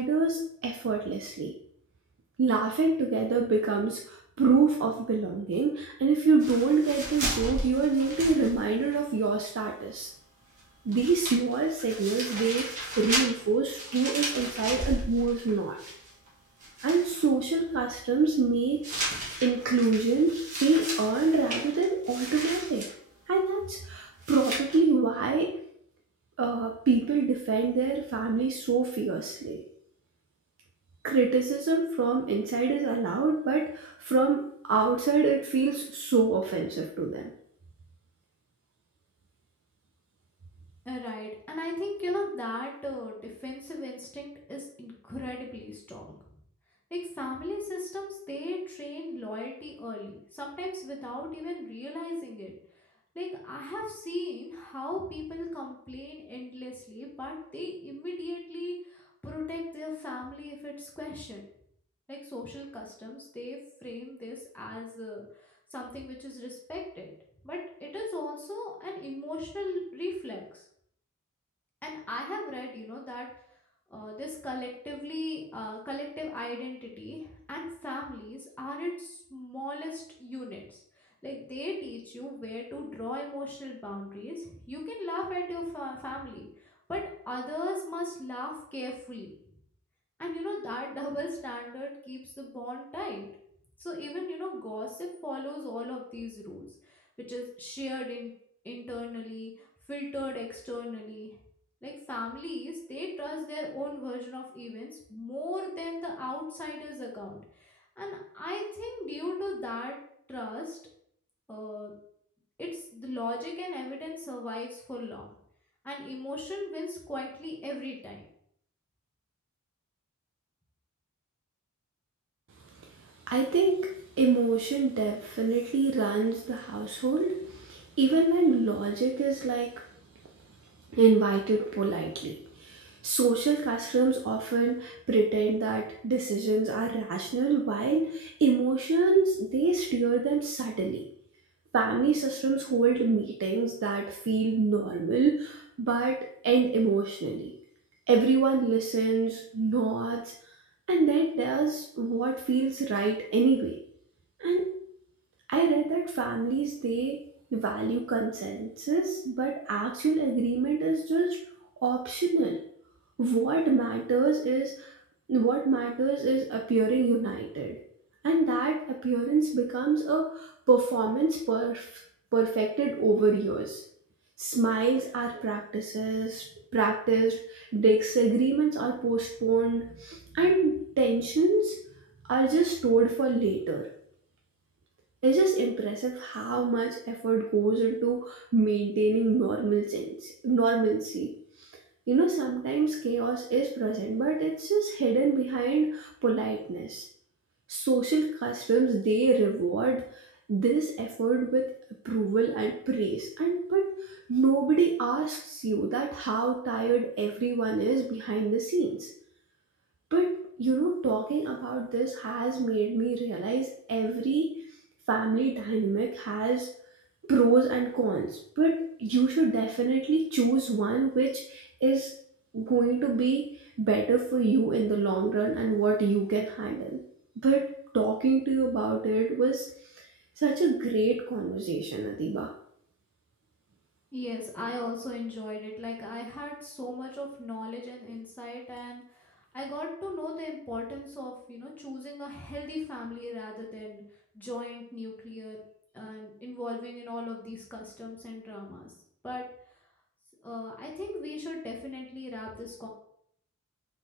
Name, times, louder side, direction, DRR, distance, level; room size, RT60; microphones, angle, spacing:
voice 1, 0.0-1.5 2.4-10.1 10.9-15.8 16.8-18.8 19.4-22.9 23.3-25.5 26.4-29.6 31.0-37.3 123.3-123.9 124.2-129.7 130.9-141.0 141.7-146.2 146.4-147.5 148.1-150.3 150.9-153.8 154.4-154.7 155.5-157.2 157.5-161.4 161.8-162.6 163.2-164.9 165.3-167.8 168.2-172.0 172.3-173.8 174.4-176.5 176.7-181.8 182.3-183.9 185.2-191.3 191.6-191.7 192.1-197.0 197.7-201.7 202.0-209.1 210.1-210.3 210.6-214.5 215.1-216.7 217.3-222.1 222.5-227.0 227.4-229.7 229.9-230.0 230.4-232.5, right 4 dB, 60° right, 2 dB, 0.4 m, -26 dB
sound 1, 6.4-9.0 9.2-9.3 10.6-10.7 10.9-16.3 16.6-17.3 18.8-22.9 24.2-24.8, right 1 dB, 35° right, 1.2 m, -35 dB
voice 2, 40.8-46.1 46.9-52.6 53.1-61.4 62.1-67.1 67.4-70.6 71.8-73.3 73.9-89.3 90.2-93.3 93.8-98.3 98.6-101.3 101.8-110.0 110.3-110.8 111.5-111.9 112.6-115.2 115.8-118.2 234.1-244.0 244.3-245.6 245.9-248.9 249.2-249.4 250.4-252.9, left 1 dB, 10° left, -2 dB, 1.0 m, -38 dB
4.2 x 3.7 x 3.0 m, 0.67 s
head